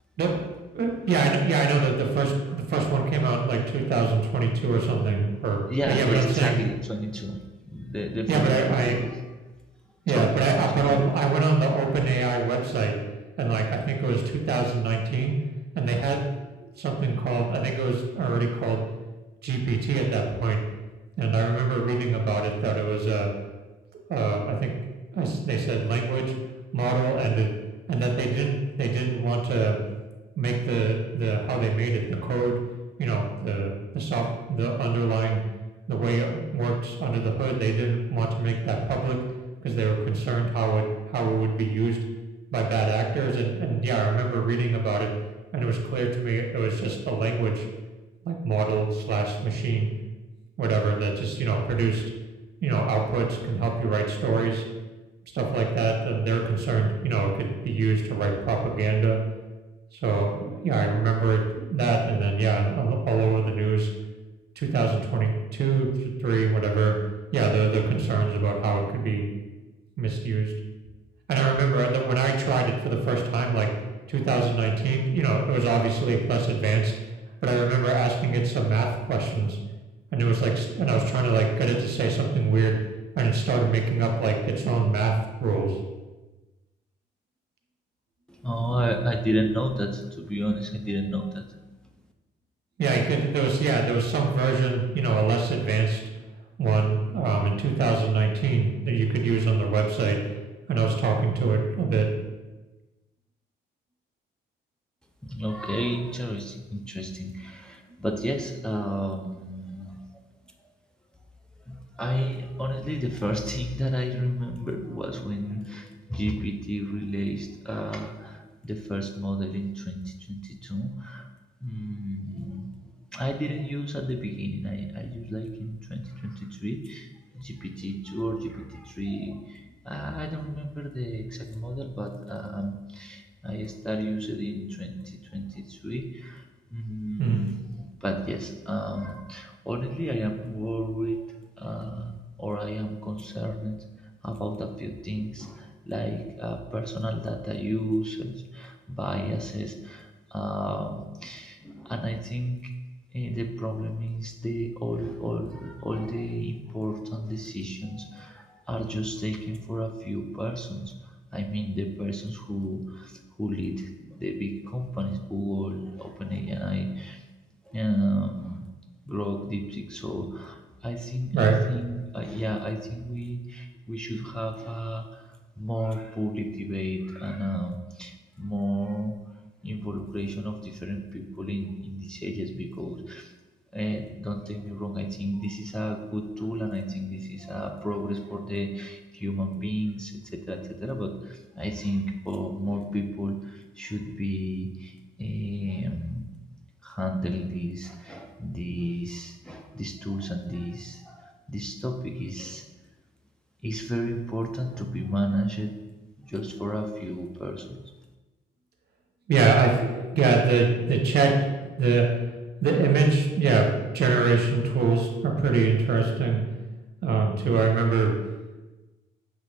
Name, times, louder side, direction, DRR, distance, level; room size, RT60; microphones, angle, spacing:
voice 1, 0.7-6.6 8.3-9.1 10.1-12.9 13.4-15.3 15.7-16.3 16.6-18.8 19.4-20.6 21.2-23.3 24.1-24.7 25.1-26.3 26.7-27.5 27.9-29.8 30.4-32.6 33.0-35.4 35.9-39.2 39.6-42.0 42.5-45.1 45.5-47.7 48.2-49.9 50.6-52.0 52.6-54.6 55.3-59.2 59.9-63.9 64.6-67.0 67.3-69.3 70.0-70.5 71.3-73.7 74.1-76.9 77.4-79.6 80.1-82.8 83.2-85.1 85.4-85.8 92.8-96.0 96.6-100.2 100.7-102.1 137.2-137.4 171.3-171.6 209.3-211.3 211.8-212.2 212.6-216.4 217.0-218.2, right 4 dB, 60° right, 2 dB, 0.8 m, -24 dB
voice 2, 5.7-9.2 10.1-11.1 88.3-91.5 105.2-110.0 111.7-121.3 121.6-122.8 123.1-127.1 127.3-136.4 136.7-143.8 144.2-152.7 153.1-167.2 167.7-168.7 169.1-179.2 179.6-183.3 183.7-196.3 196.8-202.7 203.6-205.8 206.2-207.8, equal, 5° left, 3 dB, 0.4 m, -32 dB
6.2 x 2.5 x 3.3 m, 1.1 s
cardioid pair, 80°, 19 cm